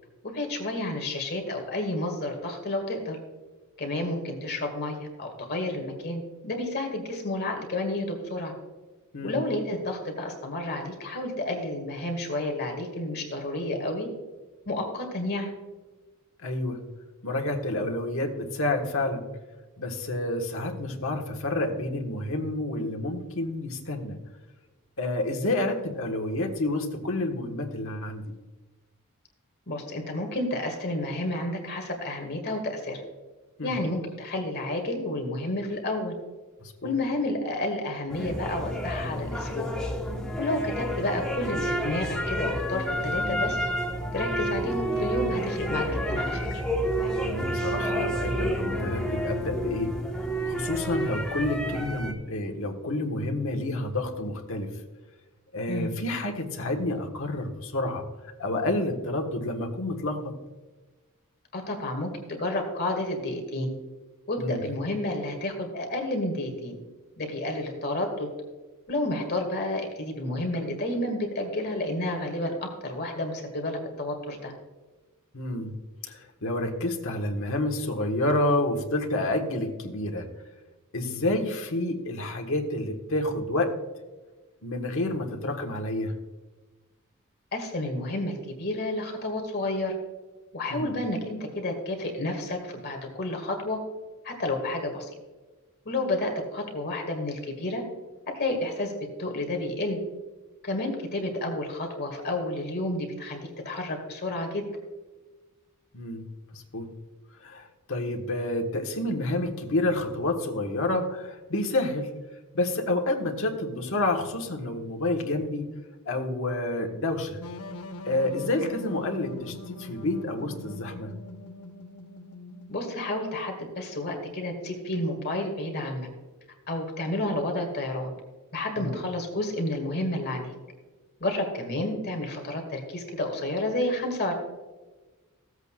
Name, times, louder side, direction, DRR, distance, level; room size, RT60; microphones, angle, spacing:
voice 1, 0.2-3.2 3.8-8.5 9.2-14.1 14.7-15.5 29.7-33.0 33.6-36.1 36.8-39.7 40.4-43.6 44.1-46.6 55.7-55.9 61.5-63.7 64.3-66.8 67.2-68.3 68.9-74.5 87.5-90.0 90.5-93.8 94.2-95.1 95.9-97.8 98.4-98.9 99.2-100.0 100.6-104.6 122.7-126.1 126.7-128.1 128.5-130.5 131.2-134.3, left 1 dB, 50° left, 3 dB, 2.0 m, -30 dB
voice 2, 16.4-16.8 17.2-19.3 19.8-24.2 25.0-28.3 33.6-33.7 36.6-37.0 47.3-50.0 50.4-54.7 55.5-58.0 58.4-60.4 64.4-64.6 75.3-75.7 76.0-80.3 80.9-83.7 84.6-86.1 90.7-90.9 105.9-106.2 106.5-106.9 107.4-112.1 112.5-115.7 116.1-117.4 118.0-121.1 128.8-129.0, left 2 dB, 65° left, 3 dB, 1.4 m, -29 dB
sound 1, 38.1-52.1, equal, 5° left, 1.2 m, -29 dB
sound 2, 117.4-123.0, left 2 dB, 85° left, 0.9 m, -42 dB
16.0 x 8.1 x 2.4 m, 1.2 s
head